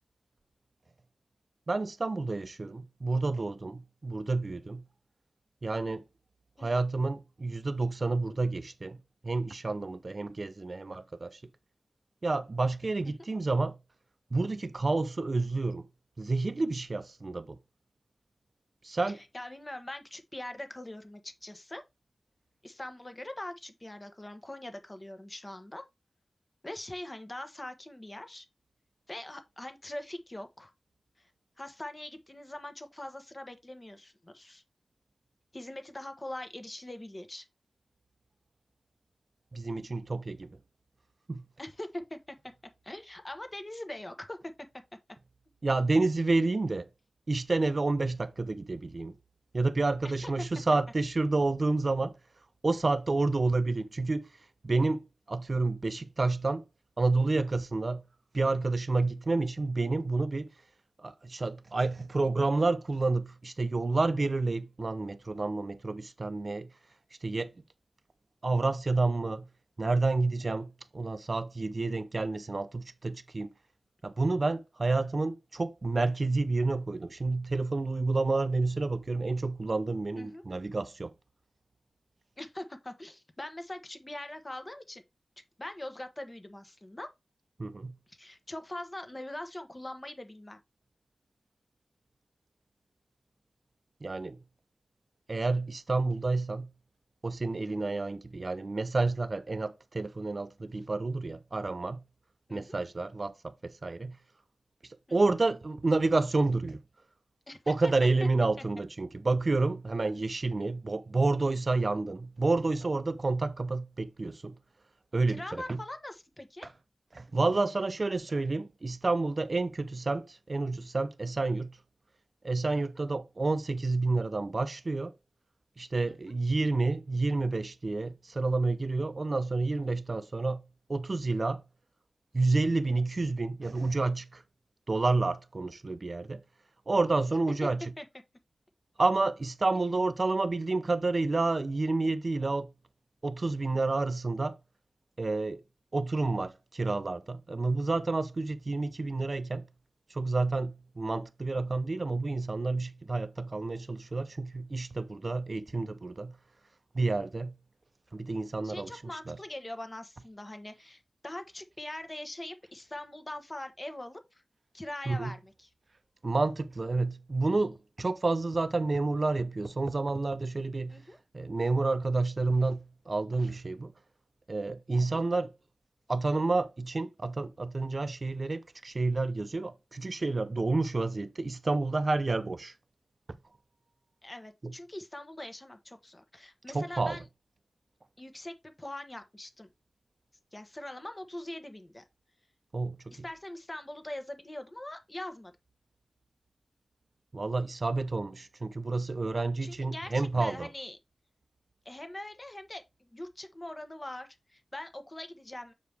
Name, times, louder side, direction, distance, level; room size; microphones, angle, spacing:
voice 1, 1.7-4.8 5.6-6.0 6.6-9.0 9.2-11.4 12.2-13.8 14.3-15.9 16.2-17.6 18.8-19.2 39.5-40.6 41.3-41.4 45.6-46.9 47.3-49.1 49.5-52.1 52.6-54.3 54.6-55.0 55.3-56.6 57.0-58.0 58.3-60.5 61.0-66.7 67.2-67.5 68.4-69.5 69.8-73.5 74.0-81.1 87.6-87.9 94.0-94.4 95.3-96.7 97.2-102.0 102.5-104.2 105.1-106.8 107.7-114.6 115.1-115.8 117.1-121.8 122.4-125.1 125.8-130.6 130.9-131.6 132.3-134.4 134.9-136.4 136.9-137.8 139.0-142.7 143.2-144.6 145.2-145.6 145.9-149.7 150.1-156.3 156.9-157.5 158.1-158.9 159.3-159.4 165.1-165.3 166.2-171.0 171.3-173.9 174.5-175.5 176.1-182.7 183.3-183.4 184.6-184.7 186.7-187.2 192.7-193.1 197.3-200.7, right 3 dB, 45° right, 0.6 m, -29 dB
voice 2, 19.1-21.8 22.6-25.8 26.6-28.5 29.1-30.7 31.2-31.3 31.6-34.6 35.5-37.4 41.6-42.4 42.8-44.4 50.0-50.3 80.2-80.4 82.4-85.0 85.6-87.1 88.1-90.6 102.5-102.8 105.1-105.2 107.5-107.9 110.0-110.1 115.3-116.7 122.7-122.9 126.1-126.2 129.8-129.9 137.6-137.7 138.0-138.1 139.7-139.8 158.6-164.4 164.7-165.7 170.9-171.2 174.9-175.2 184.2-187.2 188.2-189.7 190.5-192.0 193.1-195.5 199.6-201.0 201.8-205.7, left 1 dB, 25° left, 1.1 m, -42 dB
7.2 x 4.7 x 3.5 m
wide cardioid pair, 105°, 0 cm